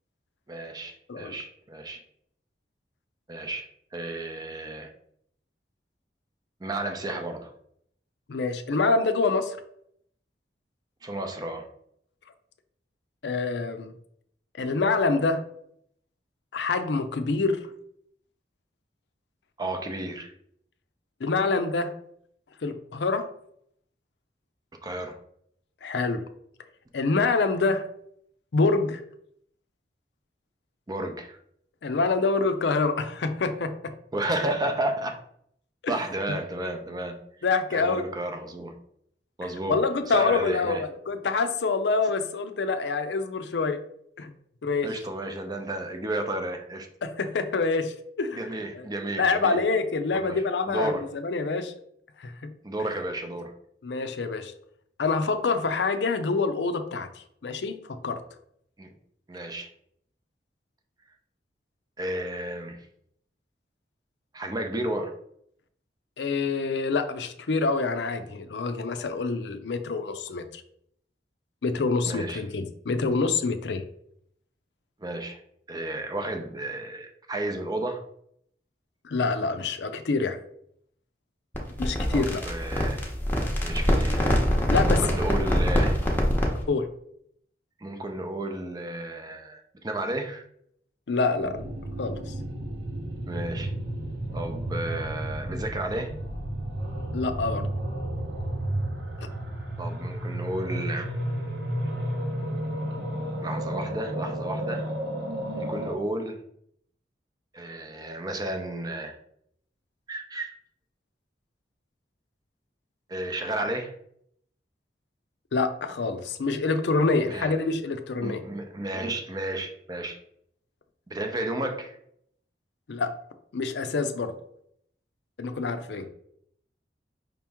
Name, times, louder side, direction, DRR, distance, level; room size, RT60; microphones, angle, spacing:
voice 1, 0.5-2.0 3.3-4.9 6.6-7.5 11.0-11.7 19.6-20.3 24.8-25.2 30.9-31.4 34.1-35.2 35.9-37.2 37.7-38.7 39.4-39.8 40.1-40.8 44.8-46.9 48.3-49.6 50.1-51.0 52.6-53.5 58.8-58.9 59.3-59.7 62.0-62.9 64.3-65.1 72.1-72.4 75.0-75.4 75.7-78.0 82.1-83.1 83.6-84.3 84.7-86.0 87.8-90.4 93.3-93.7 94.3-96.1 99.8-101.1 103.4-104.9 105.6-106.4 107.5-109.1 110.1-110.5 113.1-113.9 117.2-117.5 118.2-120.2 121.1-122.0, right 1 dB, 20° right, 5 dB, 0.5 m, -32 dB
voice 2, 8.3-9.6 13.2-13.9 14.6-15.4 16.5-17.6 21.2-21.9 22.6-23.3 25.8-26.2 26.9-27.8 28.5-29.0 31.8-33.9 35.8-35.9 37.4-38.0 39.7-43.8 44.2-44.3 44.6-44.9 47.0-48.4 48.7-48.9 49.2-51.7 52.2-52.5 53.8-54.5 55.0-58.2 66.2-70.6 71.6-73.8 79.0-80.4 81.8-82.4 84.7-85.0 86.5-86.9 91.1-91.6 92.0-92.2 97.1-97.7 115.5-118.4 122.9-123.1 123.5-124.3 125.4-126.1, left 3 dB, 75° left, 9 dB, 0.5 m, -26 dB
sound 1, 81.5-86.6, equal, 10° left, 0.8 m, -24 dB
sound 2, 91.4-105.9, right 1 dB, 75° right, 0.9 m, -32 dB
5.1 x 3.0 x 3.5 m, 0.69 s
head